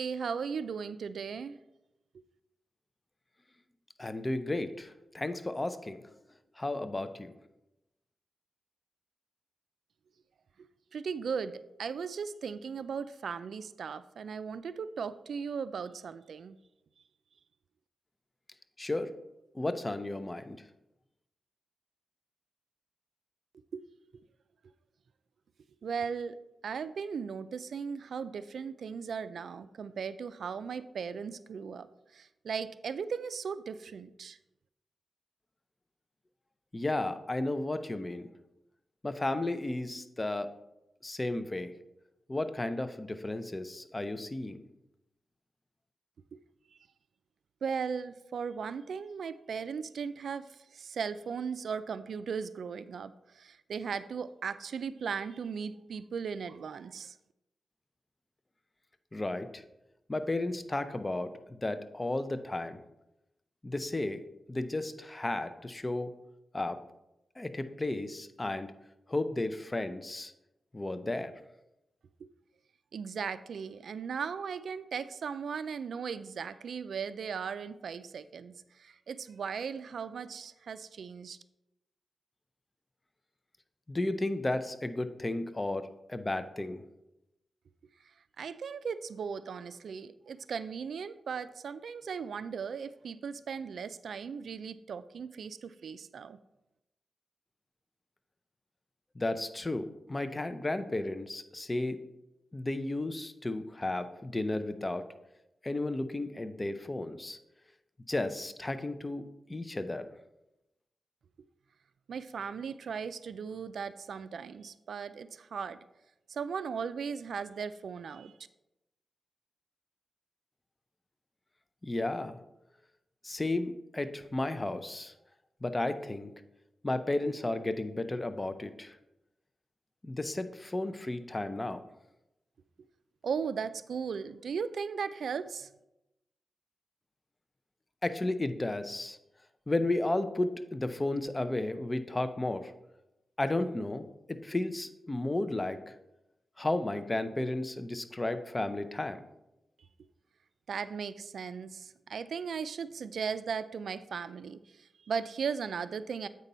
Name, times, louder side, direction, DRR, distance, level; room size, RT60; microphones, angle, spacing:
voice 1, 0.0-1.6 2.1-2.2 10.9-16.5 23.7-23.9 25.8-26.4 26.6-31.9 32.1-34.4 46.3-46.4 47.6-57.2 72.2-72.3 72.9-81.4 88.4-96.4 112.1-115.8 116.3-118.3 133.2-135.7 150.7-156.3, right 6 dB, 80° right, 14 dB, 0.3 m, -37 dB
voice 2, 4.0-6.0 6.6-7.3 18.8-19.1 19.5-20.6 36.7-38.3 39.0-40.5 41.0-41.7 42.3-44.6 59.1-59.6 60.1-62.8 63.6-64.2 64.5-66.2 66.5-66.8 67.4-68.7 69.1-70.3 70.7-71.3 83.9-86.8 99.2-102.0 102.5-105.1 105.6-107.4 108.1-109.2 109.5-110.1 121.8-122.4 123.2-125.1 125.6-126.3 126.8-129.0 130.0-131.8 138.0-139.2 139.7-142.7 143.4-145.9 146.6-149.2, left 2 dB, 25° left, 10 dB, 0.6 m, -33 dB
8.0 x 5.3 x 4.2 m, 0.92 s
cardioid pair, 75°, 0 cm